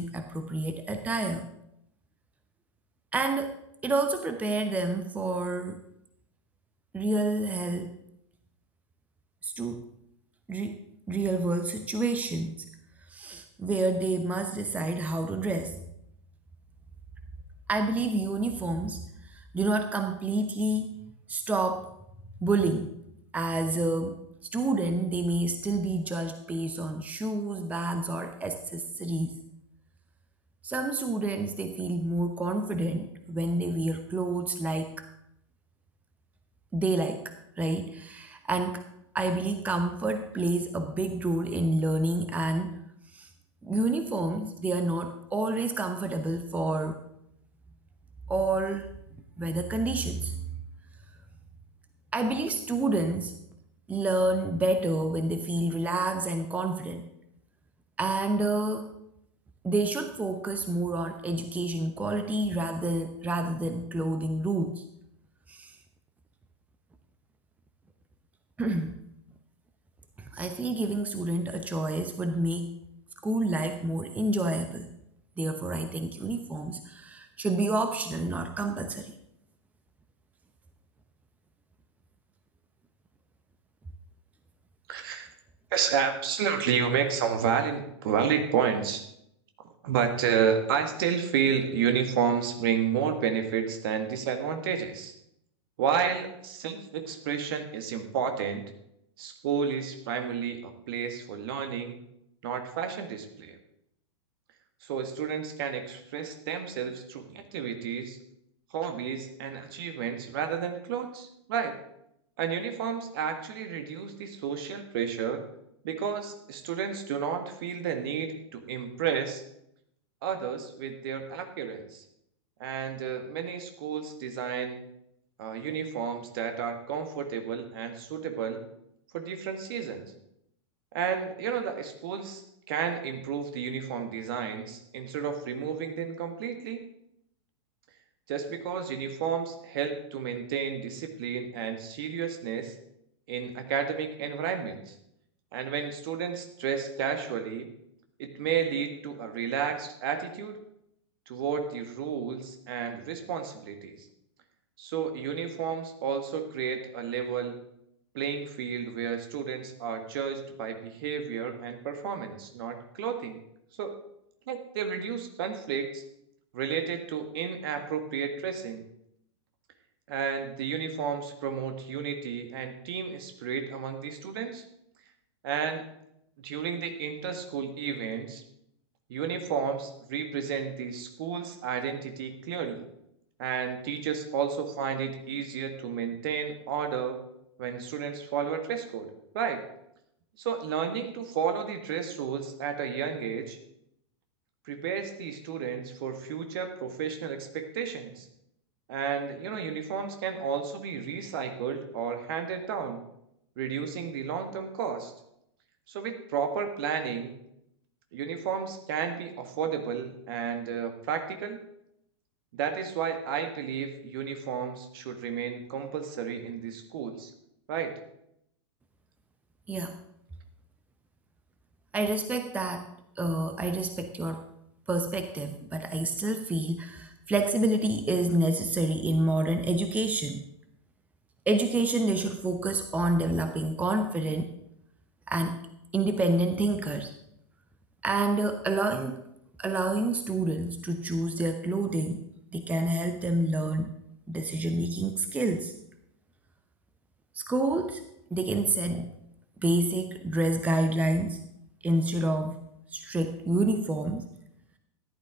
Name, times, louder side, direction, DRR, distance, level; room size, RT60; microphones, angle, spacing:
voice 1, 0.0-1.5 3.1-3.6 3.8-5.8 6.9-7.9 9.4-9.8 10.5-10.8 11.1-12.6 13.1-15.8 17.7-20.9 21.3-21.9 22.4-22.9 23.3-24.2 24.5-29.4 30.6-35.1 36.7-38.8 39.1-42.8 43.1-43.3 43.6-47.0 48.3-48.9 49.4-50.4 52.1-53.3 53.9-57.1 58.0-58.9 59.6-64.8 65.5-65.8 68.6-69.0 70.2-72.7 73.2-74.9 75.4-79.1 219.7-219.9 221.9-222.9 223.2-224.4 224.9-230.5 231.5-234.5 235.3-235.6 235.9-237.1 238.0-239.2 239.6-242.2 242.5-243.9 244.3-245.7 247.3-249.1 249.6-251.4 251.8-254.3, right 2 dB, 10° right, 7 dB, 0.9 m, -29 dB
voice 2, 84.9-85.3 85.7-89.1 89.8-95.2 95.8-98.6 99.2-102.0 102.4-103.6 104.8-108.2 108.7-111.8 112.4-115.4 115.8-119.4 120.2-122.0 122.6-124.8 125.4-128.6 129.1-130.1 130.9-136.8 138.3-142.8 143.3-144.9 145.5-147.7 148.2-150.6 151.3-154.1 154.8-157.6 158.1-163.4 163.8-164.0 164.5-166.0 166.5-168.8 170.1-174.6 175.4-175.8 176.4-178.4 179.1-182.9 183.4-187.2 187.6-189.6 190.4-193.6 194.7-198.3 198.9-203.0 203.6-205.1 205.9-207.4 208.1-211.6 212.5-217.3 217.7-217.9, right 7 dB, 50° right, 6 dB, 1.7 m, -31 dB
14.0 x 11.5 x 3.7 m, 0.76 s
figure-of-eight pair, 95°, 15 cm